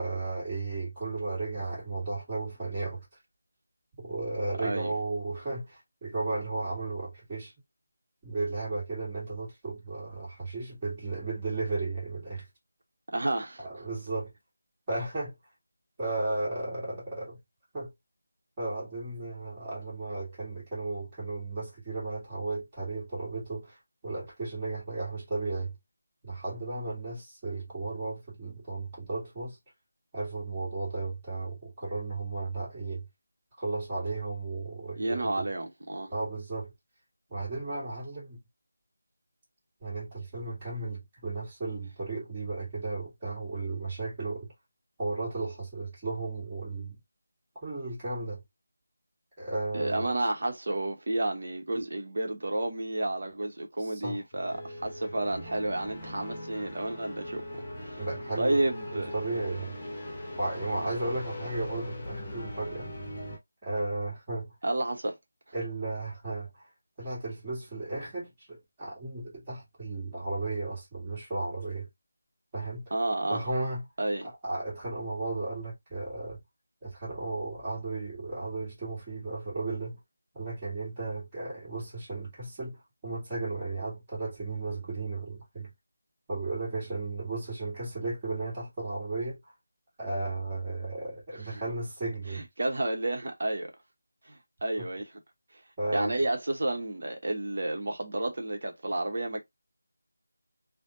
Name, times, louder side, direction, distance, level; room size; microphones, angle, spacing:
voice 1, 0.0-3.0 4.0-7.5 8.2-12.4 13.6-14.3 14.9-15.4 16.0-17.4 17.7-17.9 18.6-23.8 24.0-25.7 26.2-29.6 30.1-33.1 33.6-35.5 36.1-36.7 37.3-38.4 39.8-44.5 45.0-47.0 47.6-48.4 49.4-50.1 53.8-54.2 58.0-58.6 58.9-59.7 60.4-62.9 63.6-64.5 65.5-66.7 67.0-71.9 72.5-72.8 73.3-73.8 74.4-76.4 76.8-80.0 80.3-82.8 83.0-85.7 86.3-89.4 90.0-92.4 94.8-94.9 95.8-96.1, right 2 dB, 20° right, 1.7 m, -34 dB
voice 2, 4.6-4.9 13.1-13.7 35.0-36.1 49.7-57.4 57.8-58.0 58.4-59.1 64.6-65.2 72.9-73.4 74.0-74.3 91.5-91.6 92.3-93.7 94.3-95.1 95.9-99.4, right 2 dB, 50° right, 0.9 m, -31 dB
sound 1, 54.3-63.4, left 1 dB, 25° left, 0.9 m, -40 dB
3.3 x 2.2 x 2.6 m
figure-of-eight pair, 165°, 0 cm